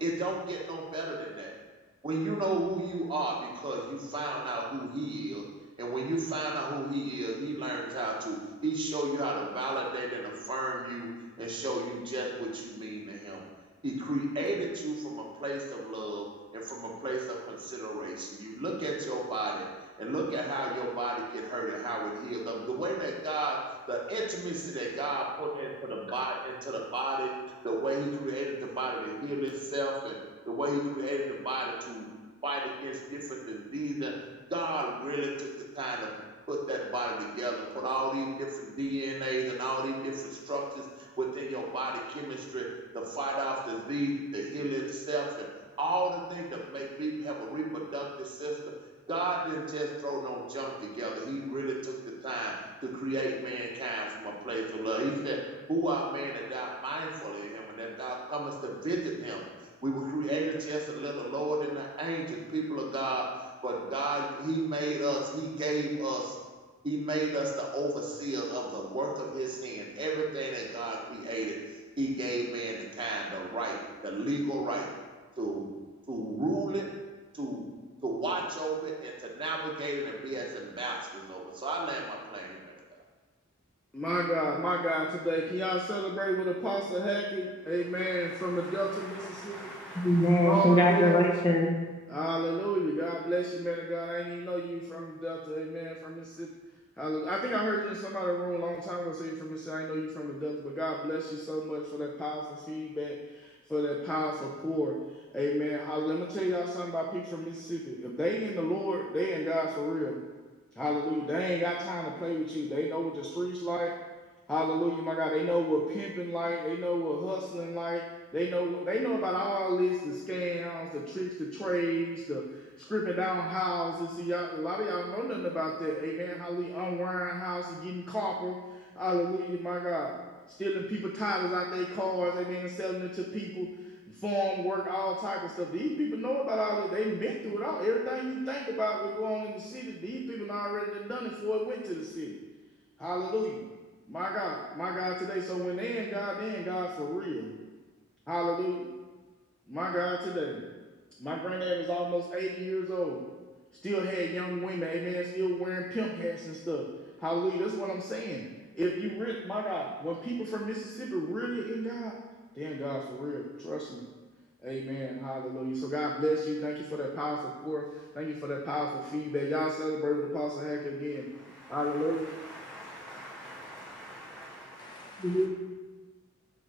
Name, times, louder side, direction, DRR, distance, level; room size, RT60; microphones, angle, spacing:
voice 1, 0.0-1.5 2.0-5.4 5.8-11.1 11.4-13.4 13.8-16.3 16.5-23.6 23.9-27.3 27.6-30.2 30.4-32.1 32.4-34.1 34.5-35.5 35.7-36.1 36.5-42.7 42.9-45.4 45.8-48.6 49.1-52.0 52.2-55.4 55.7-66.4 66.8-74.9 75.4-75.7 76.1-76.9 77.3-77.6 78.0-82.7, right 1 dB, 25° right, -1 dB, 1.0 m, -33 dB
voice 2, 83.9-91.4 92.1-96.5 97.0-110.2 110.8-113.9 114.5-118.1 118.3-130.1 130.5-142.4 143.0-143.6 144.1-147.5 148.3-148.9 149.7-150.6 151.2-153.2 153.8-156.9 157.2-158.4 158.7-162.2 162.5-164.1 164.6-175.2, equal, 5° left, -3 dB, 0.5 m, -32 dB
voice 3, 90.0-91.7 174.8-175.5, equal, 20° left, -1 dB, 1.0 m, -24 dB
4.9 x 4.5 x 6.1 m, 1.3 s
head